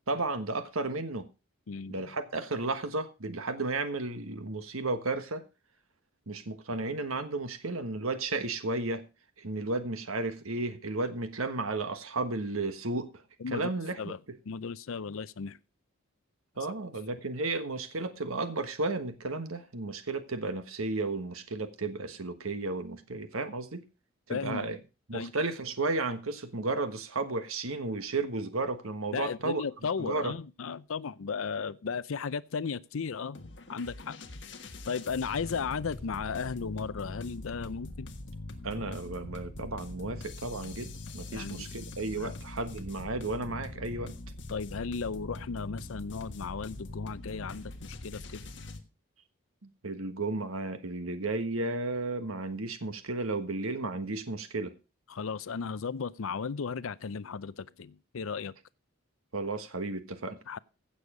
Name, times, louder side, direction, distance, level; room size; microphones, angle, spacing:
voice 1, 0.1-1.3 1.9-5.4 6.3-9.1 9.4-13.1 13.5-14.4 16.6-23.9 24.3-24.8 25.1-29.6 30.0-30.4 38.6-44.1 49.6-54.7 59.3-60.4, right 3 dB, 90° right, 1.4 m, -33 dB
voice 2, 1.7-2.0 13.4-13.7 14.0-14.2 14.5-15.6 24.3-24.7 25.1-25.3 29.1-33.4 33.7-34.2 34.8-38.1 41.3-41.7 42.2-42.3 44.5-48.4 55.1-58.5 60.5-60.6, left 5 dB, 80° left, 0.5 m, -35 dB
sound 1, 33.4-48.8, left 2 dB, 55° left, 1.5 m, -43 dB
16.0 x 7.0 x 5.0 m
head